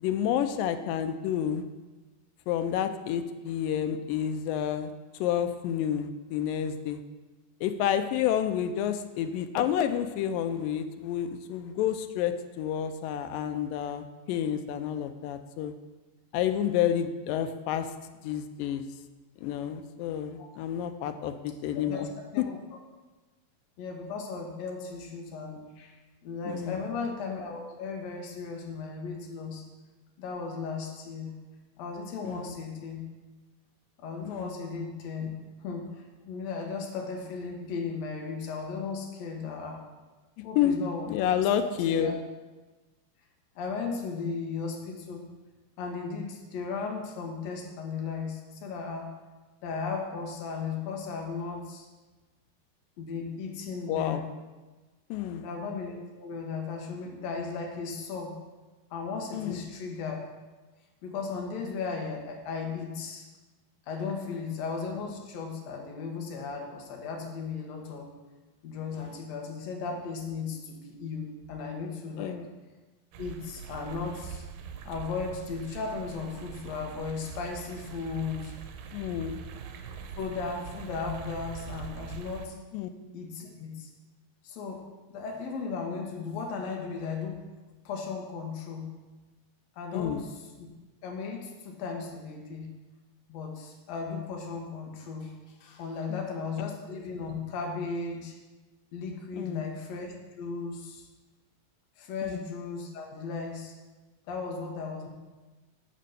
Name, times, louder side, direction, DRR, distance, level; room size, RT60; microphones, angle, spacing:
voice 1, 0.0-1.6 2.5-4.9 5.2-7.0 7.6-15.7 16.3-17.9 18.2-18.8 19.4-22.1 26.4-26.8 32.2-32.6 34.2-34.5 40.6-40.8 41.1-42.1 53.9-54.2 55.1-55.5 59.3-59.6 64.3-64.5 72.2-72.5 78.9-79.4 82.7-82.9 89.9-90.2 96.1-96.2 99.4-99.7 102.2-102.4, left 9 dB, 85° left, 9 dB, 2.3 m, -29 dB
voice 2, 21.7-22.6 23.8-26.0 26.2-29.6 30.2-31.3 31.8-33.0 34.0-35.3 35.6-39.8 40.4-41.5 41.8-42.1 43.6-45.2 45.8-49.1 49.6-51.9 53.0-54.3 55.4-58.3 58.9-60.2 61.0-63.3 63.9-68.1 68.6-72.4 73.2-74.4 74.9-78.5 80.2-82.5 83.1-83.9 84.4-84.8 85.1-87.4 87.9-88.9 89.8-90.3 90.6-90.7 91.0-92.7 93.3-98.4 98.9-101.1 102.0-103.7 104.3-105.1, left 5 dB, 60° left, 1 dB, 2.1 m, -36 dB
sound 1, 73.1-82.5, right 7 dB, 80° right, 2.3 m, -43 dB
6.8 x 6.2 x 6.4 m, 1.2 s
omnidirectional pair, 4.0 m